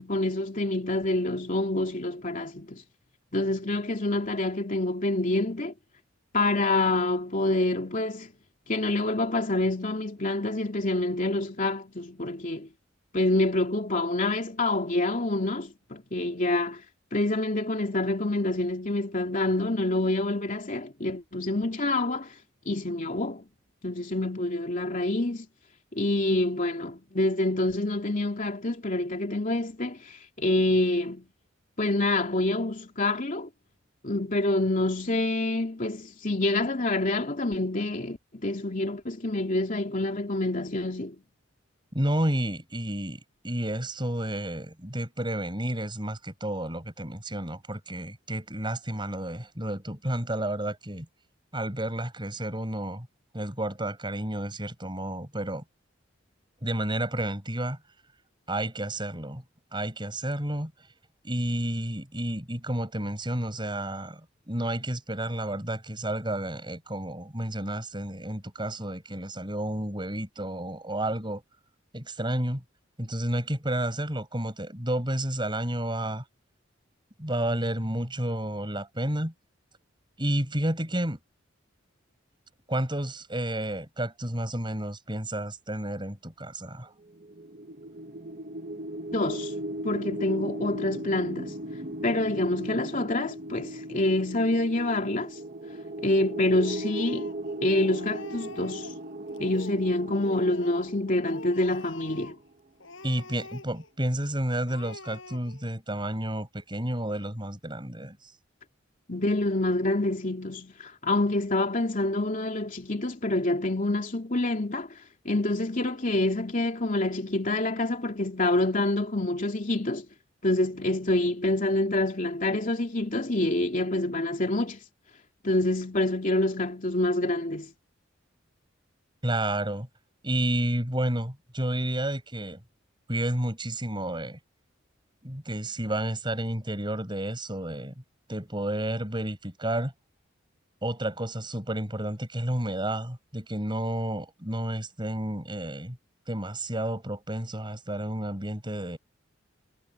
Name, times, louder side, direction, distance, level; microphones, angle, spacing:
voice 1, 0.0-2.8 3.3-5.7 6.3-8.3 8.7-12.7 13.1-16.8 17.1-22.3 22.7-23.4 23.8-25.5 25.9-31.2 31.8-33.5 34.0-41.2 89.1-89.5 89.8-91.6 92.0-95.4 96.0-97.3 97.6-98.9 99.4-102.4 109.1-115.0 115.2-120.1 120.4-124.8 125.4-127.7, left 2 dB, 40° left, 3.0 m, -27 dB
voice 2, 41.9-51.1 51.5-53.1 53.3-55.6 56.6-57.8 58.5-59.4 59.7-60.7 61.2-64.2 64.5-71.4 71.9-72.6 73.0-76.2 77.2-79.3 80.2-81.2 82.7-86.9 103.0-108.3 129.2-129.9 130.2-132.6 133.1-134.4 135.2-137.9 138.3-139.9 140.8-146.0 146.3-149.0, right 1 dB, 25° right, 7.2 m, -31 dB
sound 1, 87.1-102.2, right 1 dB, 40° right, 1.5 m, -37 dB
Speech, 96.6-97.5 97.9-99.0 99.3-99.8 100.1-101.0 101.2-102.4 102.8-103.9 104.2-104.4 104.7-105.7, left 3 dB, 70° left, 6.2 m, -44 dB
head